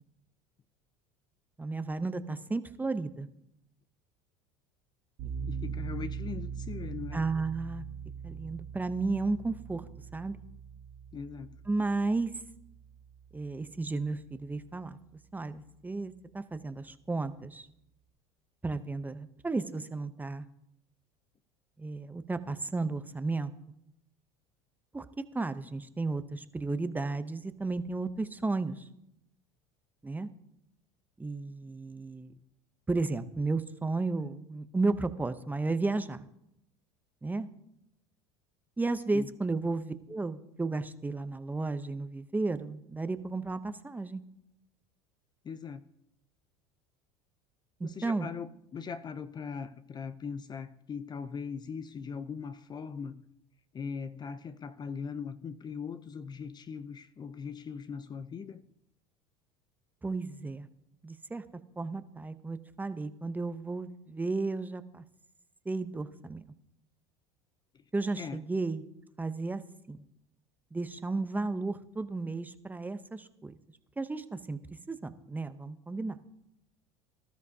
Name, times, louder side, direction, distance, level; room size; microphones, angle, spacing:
voice 1, 1.6-3.3 5.2-5.6 7.1-7.8 8.2-9.8 10.1-10.4 11.7-12.3 13.3-15.0 15.3-17.7 18.6-20.5 21.8-23.5 24.9-28.9 30.0-30.3 31.2-32.3 32.9-36.2 37.2-37.5 38.8-44.2 47.8-48.3 60.0-60.7 61.0-61.4 61.8-65.0 65.6-66.5 67.9-68.8 69.2-69.6 69.9-70.0 70.7-73.6 74.0-74.6 74.9-76.2, right 3 dB, 10° right, 0.8 m, -33 dB
sound 1, 5.2-14.1, right 6 dB, 70° right, 2.4 m, -41 dB
voice 2, 5.5-7.2 11.1-11.6 39.1-39.3 45.4-45.8 47.8-53.2 53.7-58.6 67.7-67.8 68.2-68.4, left 6 dB, 30° left, 0.6 m, -40 dB
18.5 x 13.0 x 2.8 m
supercardioid pair, 95°, 14 cm